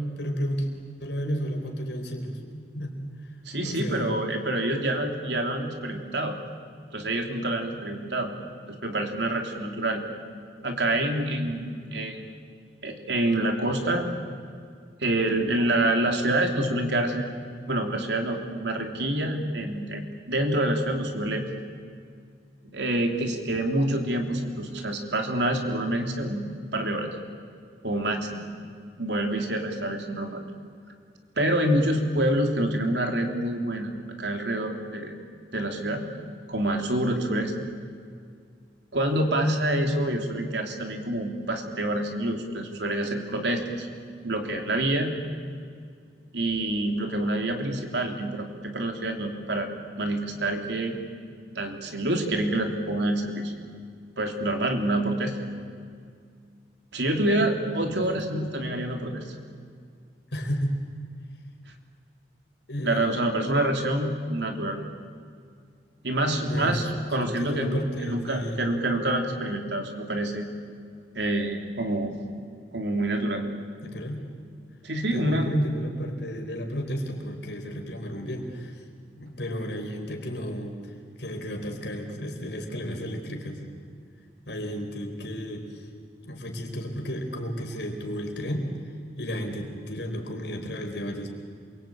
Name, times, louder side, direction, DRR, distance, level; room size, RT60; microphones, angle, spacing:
voice 1, 0.2-0.7 1.0-3.0 3.2-3.3 3.6-4.1 58.1-58.2 60.3-60.7 62.7-63.1 66.5-66.8 67.2-68.6 73.8-74.2 75.1-78.8 79.2-83.6 84.5-85.9 86.2-91.3, equal, 75° left, 3 dB, 4.4 m, -32 dB
voice 2, 3.4-6.4 6.9-8.3 8.7-10.1 10.6-12.3 12.8-14.1 15.0-17.3 17.7-21.5 22.7-27.1 27.8-28.4 29.0-30.4 31.4-33.9 34.2-35.1 35.5-36.0 36.5-37.5 38.9-43.9 44.2-45.1 46.3-49.7 50.0-51.0 51.5-53.5 54.2-55.4 56.9-59.2 62.8-64.8 66.0-70.5 71.1-72.2 72.7-73.4 74.8-75.6, right 1 dB, 80° right, 4 dB, 3.3 m, -27 dB
27.5 x 23.5 x 8.9 m, 2.2 s
head